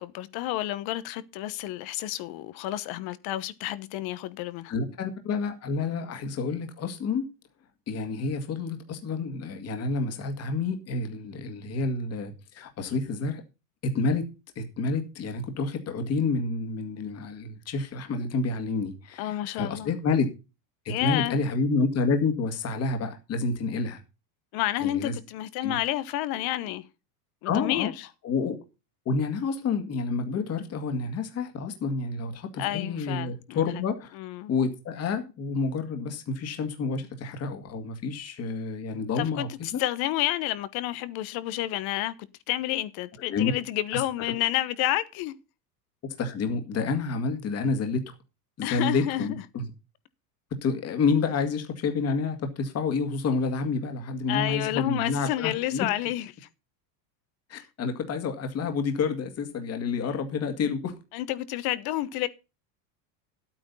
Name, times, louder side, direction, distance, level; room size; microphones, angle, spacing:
voice 1, 0.0-4.7 19.2-19.9 20.9-21.4 24.5-26.8 27.4-27.9 32.6-33.6 34.2-34.5 39.2-42.1 42.5-45.3 48.6-49.3 54.3-56.5 57.5-57.6 60.0-60.3 61.1-62.3, left 14 dB, 50° left, 1.1 m, -30 dB
voice 2, 4.7-7.3 7.9-13.4 13.8-20.3 20.9-24.0 24.8-25.2 25.6-25.8 27.4-27.9 28.2-28.6 29.1-34.2 34.5-39.8 43.3-43.5 43.9-44.0 44.3-44.4 46.0-48.1 48.6-49.7 50.6-55.9 57.5-61.0, left 4 dB, 30° left, 2.2 m, -29 dB
11.5 x 9.0 x 5.5 m
supercardioid pair, 145°, 48 cm